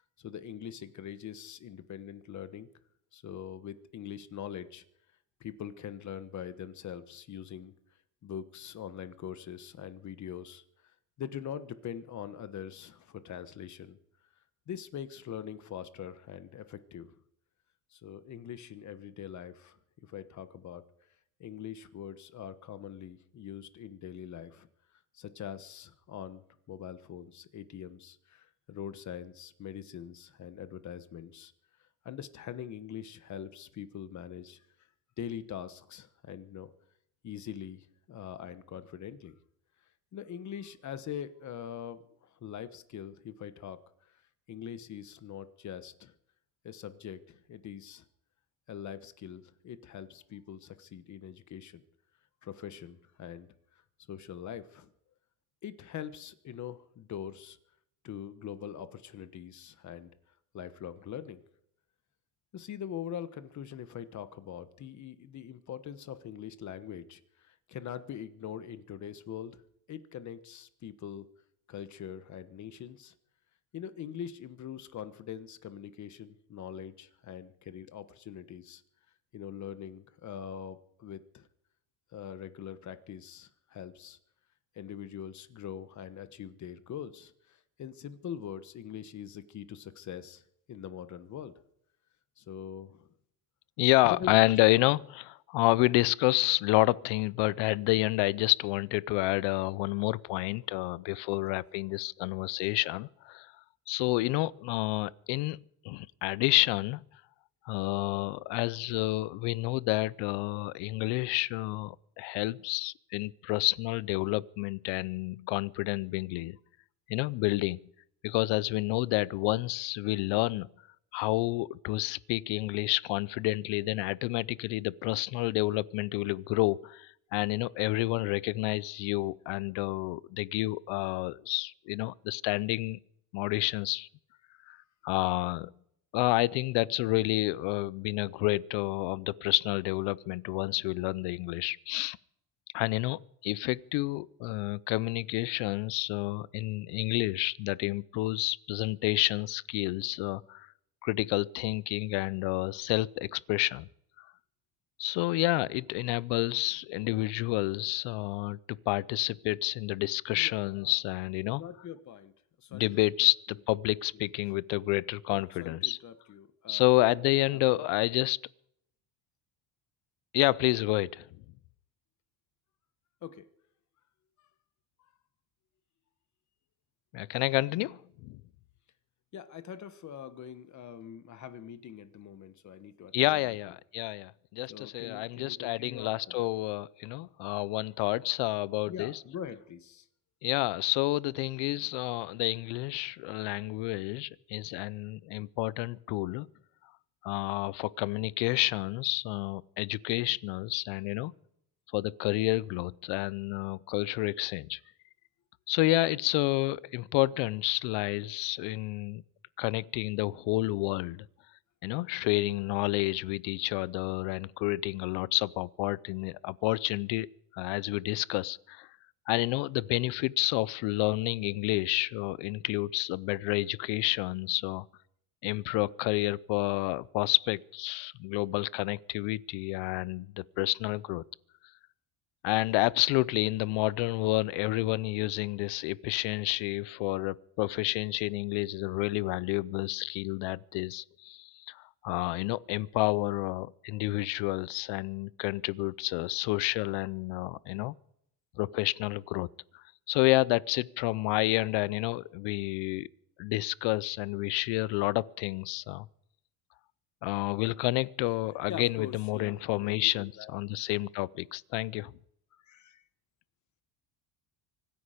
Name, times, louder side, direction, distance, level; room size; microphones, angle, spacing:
voice 1, 0.2-2.7 3.1-4.8 5.4-7.7 8.2-10.6 11.2-14.0 14.7-17.2 17.9-19.8 20.1-20.8 21.4-24.7 25.1-31.5 32.0-34.6 35.2-36.7 37.2-39.3 40.1-43.8 44.5-46.1 46.6-48.0 48.7-51.8 52.4-53.5 54.1-54.9 55.6-57.6 58.0-60.1 60.5-61.4 62.5-69.6 69.9-71.3 71.7-73.1 73.7-78.8 79.3-81.5 82.1-84.2 84.7-90.4 90.7-91.5 92.4-93.1 94.1-94.4 160.3-160.9 161.5-162.3 162.6-163.3 164.1-164.2 165.3-166.9 167.1-167.3 167.5-167.8 173.2-173.4 179.3-183.6 184.7-186.4 188.9-190.1 258.7-260.5 262.5-263.0, left 9 dB, 40° left, 1.2 m, -43 dB
voice 2, 93.8-103.5 103.9-107.0 107.7-116.6 117.1-117.9 118.2-120.7 121.1-133.0 133.3-134.1 134.7-134.8 135.0-135.7 136.1-142.2 142.7-150.7 151.0-153.9 154.2-154.3 155.0-161.6 162.7-166.0 166.7-168.4 170.3-171.3 177.1-178.4 183.1-189.2 190.4-196.5 197.2-201.3 201.9-204.8 205.7-209.2 209.6-211.3 211.8-217.3 217.5-218.9 219.3-224.9 225.4-231.2 232.4-247.9 248.6-249.5 249.7-253.1 253.4-256.1 257.2-262.1, left 20 dB, 65° left, 0.7 m, -29 dB
25.0 x 10.0 x 5.1 m
cardioid pair, 130°, 45 cm